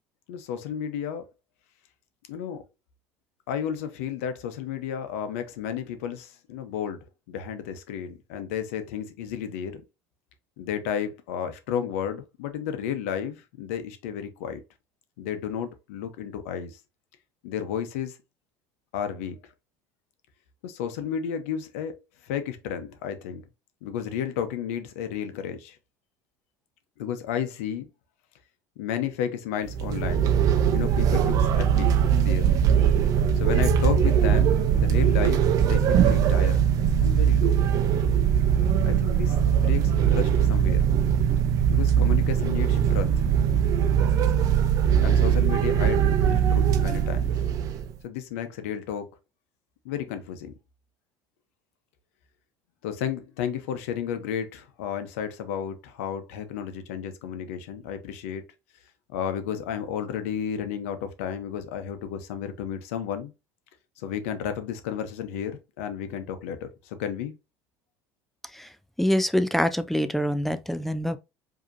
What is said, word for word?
You know, social media, you know, I also feel that social media uh, makes many people, you know, bold behind the screen, and they say things easily there. They type a strong word, but in the real life, they stay very quiet. They do not look into eyes. Their voices are weak. So social media gives a fake strength, I think, because real talking needs a real courage. Because I see many fake smiles online. You know, people looks happy there. So when I talk with them, the real life, they feel very tired and very low. I think this breaks trust somewhere because communication needs truth and social media hide truth many times. So this makes real talk very confusing. So thank, thank you for sharing your great uh, insights about how technology changes communication. I appreciate uh, because I'm already running out of time because I have to go somewhere to meet someone. So we can wrap up this conversation here and we can talk later. So can we? Yes, we'll catch up later on that. Till then, bye.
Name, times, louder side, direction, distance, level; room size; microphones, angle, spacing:
voice 1, 0.3-1.2 2.3-2.6 3.5-7.0 7.3-9.8 10.6-14.6 15.2-16.8 17.4-18.2 18.9-19.4 20.6-21.9 22.2-23.4 23.8-25.8 27.0-27.9 28.8-30.3 30.7-32.5 33.3-36.6 37.0-37.5 38.9-40.8 41.7-43.1 45.0-47.3 48.0-49.1 49.8-50.5 52.8-58.4 59.1-63.3 64.0-67.3, left 8 dB, 85° left, 0.8 m, -32 dB
sound 1, 29.7-47.9, right 8 dB, 50° right, 0.6 m, -21 dB
voice 2, 69.0-71.2, equal, ahead, 0.4 m, -25 dB
4.8 x 2.9 x 2.6 m
supercardioid pair, 110°, 7 cm